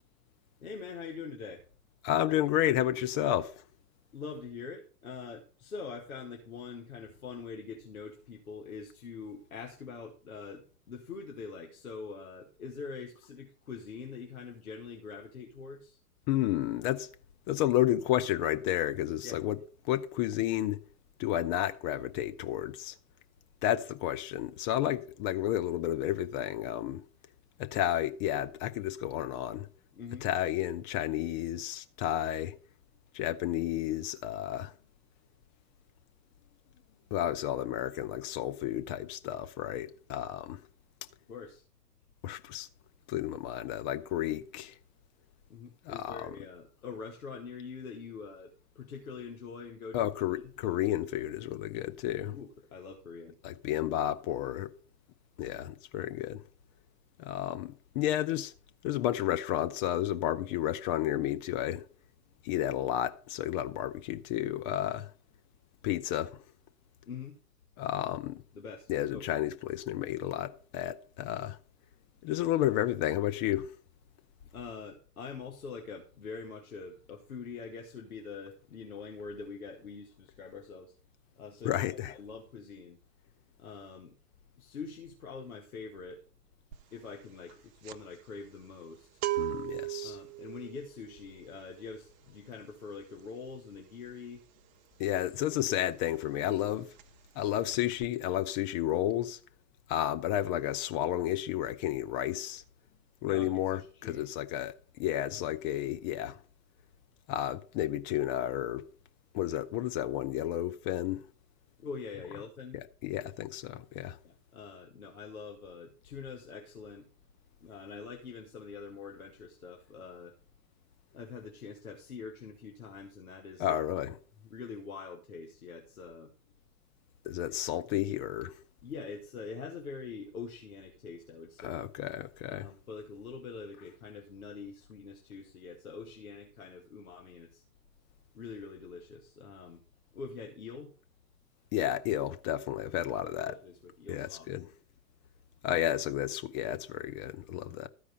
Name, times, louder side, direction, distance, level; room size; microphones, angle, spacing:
voice 1, 0.6-1.7 4.1-16.0 19.2-19.4 29.9-30.3 41.3-41.6 45.5-50.0 52.3-53.4 67.1-67.4 68.0-68.1 68.5-69.2 74.5-80.9 81.4-83.0 83.6-84.2 84.6-86.2 86.9-89.2 90.0-94.4 103.3-103.6 103.9-104.3 111.8-112.8 114.2-117.1 117.6-120.4 121.1-123.8 124.4-126.3 128.8-131.8 132.5-137.6 138.3-139.8 140.1-140.9 143.2-144.5, left 5 dB, 65° left, 1.9 m, -44 dB
voice 2, 2.0-3.5 16.3-17.1 17.5-19.6 19.8-20.8 21.2-23.0 23.6-27.0 27.6-29.7 30.2-32.6 33.1-34.7 37.1-40.6 42.2-42.7 43.1-44.7 45.9-46.3 49.9-52.4 53.4-54.7 55.4-56.4 57.2-58.5 58.8-61.9 62.4-65.1 65.8-66.4 67.8-68.4 68.9-71.6 72.2-73.8 81.6-82.1 89.3-90.2 95.0-96.9 97.3-99.4 99.9-102.6 103.2-106.4 107.3-108.9 109.3-111.2 113.0-114.2 123.6-124.1 127.2-128.6 131.6-132.7 141.7-143.6 144.1-144.7 145.6-147.9, left 12 dB, 30° left, 0.7 m, -31 dB
sound 1, 86.7-87.0 87.2-95.8 96.1-96.3 96.6-97.4 97.7-98.0, right 17 dB, 30° right, 0.7 m, -39 dB
13.5 x 4.9 x 6.4 m
figure-of-eight pair, 100°, 46 cm